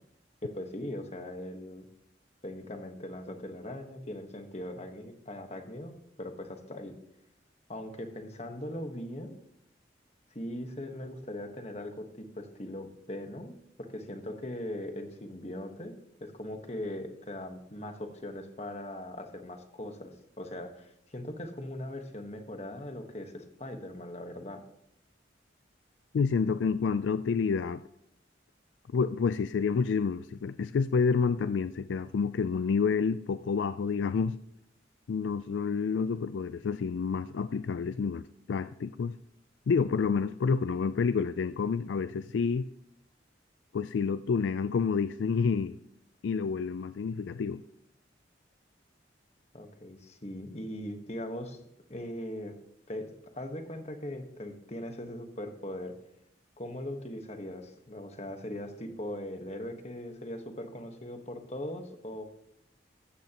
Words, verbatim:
Que pues sí, o sea, él técnicamente lanza telaraña, tiene sentido arácni- arácnido, pero pues hasta ahí. Aunque pensándolo bien, sí se, me gustaría tener algo tipo estilo Venom, porque siento que el simbionte es como que te da más opciones para hacer más cosas. O sea, siento que es como una versión mejorada de lo que es Spider-Man, la verdad. Y siento que encuentra utilidad. Pues, pues sí, sería muchísimo más diferente. Es que Spider-Man también se queda como que en un nivel poco bajo, digamos. No son los superpoderes así más aplicables ni más prácticos. Digo, por lo menos por lo que uno ve en películas, ya en cómics, a veces sí, pues sí lo tunean como dicen y, y lo vuelven más significativo. Ok, sí. Y digamos, eh, te- haz de cuenta que te- tienes ese superpoder. ¿Cómo lo utilizarías? O sea, ¿serías tipo el héroe que sería súper conocido por todos? O...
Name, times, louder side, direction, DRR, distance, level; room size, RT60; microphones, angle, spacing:
voice 1, 0.4-1.9 2.4-6.9 7.7-9.4 10.3-15.9 16.2-24.6 49.5-51.6 51.9-52.5 52.9-55.9 56.6-62.2, left 1 dB, 35° left, 5 dB, 1.3 m, -40 dB
voice 2, 26.1-27.8 28.9-34.4 35.1-39.2 39.7-42.7 43.7-45.8 46.2-47.6, left 5 dB, 75° left, 13 dB, 0.3 m, -29 dB
14.5 x 13.5 x 2.9 m, 0.77 s
head